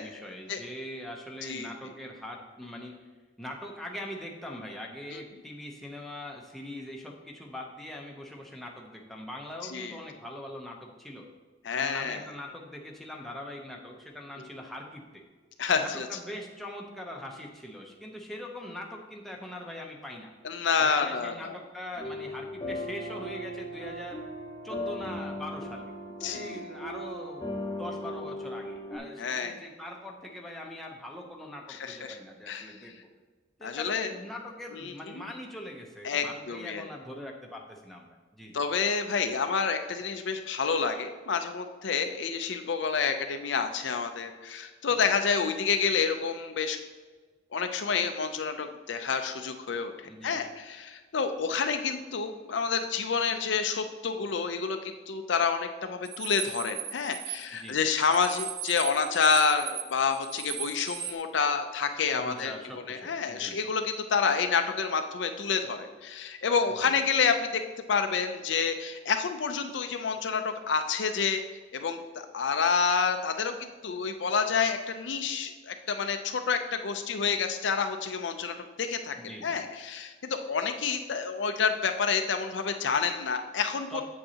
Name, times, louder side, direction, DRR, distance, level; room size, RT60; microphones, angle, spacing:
voice 1, 0.0-3.0 3.4-11.3 11.7-15.2 15.8-20.3 20.8-24.2 24.6-25.9 26.3-33.1 33.6-38.6 44.9-45.1 50.0-50.4 57.5-57.8 62.1-63.6 66.8-66.9 79.1-79.5 83.9-84.0, left 1 dB, ahead, -1 dB, 0.8 m, -42 dB
voice 2, 11.6-12.2 15.6-16.1 20.4-21.6 26.2-26.6 29.2-29.6 31.7-32.2 32.5-32.8 33.6-34.1 34.7-35.2 36.0-36.9 38.5-46.8 47.5-62.5 62.9-67.6 67.9-71.4 71.7-79.1 79.4-84.0, left 5 dB, 65° left, 7 dB, 0.5 m, -29 dB
sound 1, 21.9-29.0, left 1 dB, 20° left, 1.2 m, -37 dB
sound 2, 56.0-61.1, right 10 dB, 55° right, 0.5 m, -38 dB
7.9 x 7.4 x 2.9 m, 1.4 s
head